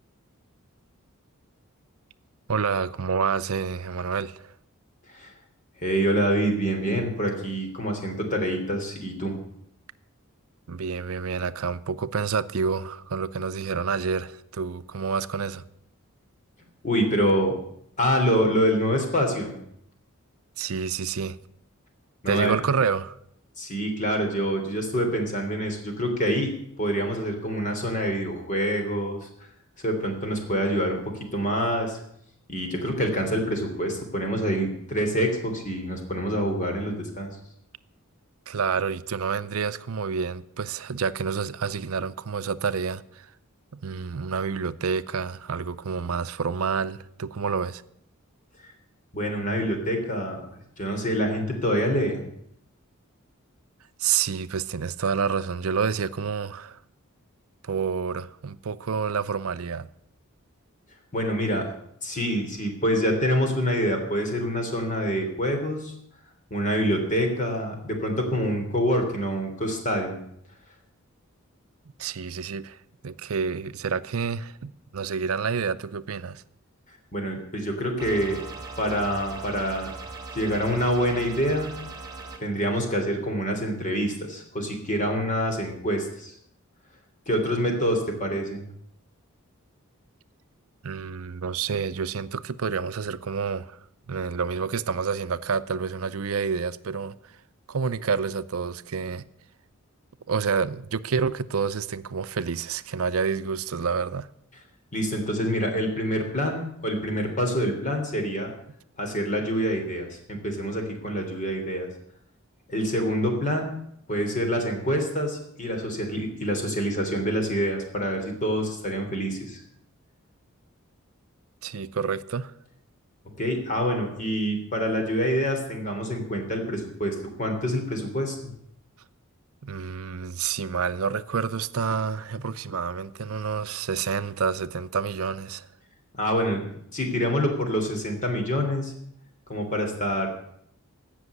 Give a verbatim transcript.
Hola, ¿cómo vas, eh, Emanuel? Hey, hola David, bien, bien, por aquí como haciendo tareitas y tú. Bien, bien, bien. Acá un poco pensativo con lo que nos dijeron ayer. ¿Tú cómo vas con eso? Uy, pero... Ah, lo, lo del nuevo espacio. Sí, sí, sí. ¿Te No, llegó el eh, correo? sí, claro, yo, yo ya estuve pensando en eso. Yo creo que ahí podríamos hacer como una zona de videojuegos. Eso de pronto nos puede ayudar un poquito más. Y yo creo que alcanza el presupuesto. Ponemos ahí tres Xbox y nos ponemos a jugar en los descansos. Claro, y tú no vendrías como bien, pues ya que nos as- asignaron como esa tarea, mm, una biblioteca, algo como más formal. ¿Tú cómo lo ves? Bueno, una biblioteca, yo no sé, la gente todavía lee. Sí, pues tienes toda la razón. Yo lo decía como por un poco la formalidad. Bueno, mira, sí, sí, pues ya tenemos una idea. Puede ser una zona de juegos, una biblioteca, de pronto como un coworking o un costal. Sí, sí, sí. ¿De que será que nos seguirán la idea? ¿Tú qué opinas? Bueno, pues yo creo que para, para llegar a una buena idea tendríamos que hacer como unas entrevistas o siquiera unas encuestas. ¿Qué otros métodos te parecen? Mm, no sé, yo siento que podríamos hacer como eh, lo mismo que estamos haciendo acá, tal vez una lluvia de ideas, pero comunicarles a todos que, o sea, yo quiero que todos estén como felices, que no haya disgustos, la verdad. Listo, entonces mira, el primer plan o el primer paso del plan sería hacer la lluvia de ideas. Empecemos aquí con la lluvia de ideas. El segundo plan puede ser las encuestas y la, sociali- y la socialización de las ideas para ver si todos estarían felices. Sí, correcto. ¿Ok? Ah, bueno, y para la lluvia de ideas tengamos en cuenta el presupuesto. ¿Cuánto es el presupuesto? Mm, si mal no recuerdo, está aproximadamente en unos sesenta, setenta millones. Ah, bueno, sí, tirémoslo por los sesenta millones, como para estar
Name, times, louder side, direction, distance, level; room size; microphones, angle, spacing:
voice 1, 2.5-4.5 10.7-15.6 20.6-21.4 22.3-23.2 38.5-43.3 43.7-47.8 54.0-56.8 57.6-59.9 72.0-72.8 73.0-76.4 90.8-93.8 94.1-97.1 97.7-99.2 100.3-104.3 121.6-122.5 129.6-135.7, right 6 dB, 80° right, 0.6 m, -28 dB
voice 2, 5.8-9.4 16.8-17.5 18.0-19.6 22.2-22.6 23.6-26.5 26.8-29.3 29.8-32.0 32.5-37.3 48.6-48.7 49.1-50.4 50.8-52.2 61.1-61.7 62.0-65.9 66.5-70.2 77.1-78.4 78.8-79.9 80.3-81.7 82.4-86.3 87.3-88.6 104.9-108.5 109.0-111.9 112.7-113.7 114.1-119.6 123.4-128.5 136.2-136.6 136.9-138.9 139.5-140.3, equal, 35° left, 3.3 m, -26 dB
sound 1, 78.0-82.4, right 3 dB, 20° right, 2.2 m, -39 dB
16.0 x 6.3 x 9.5 m
head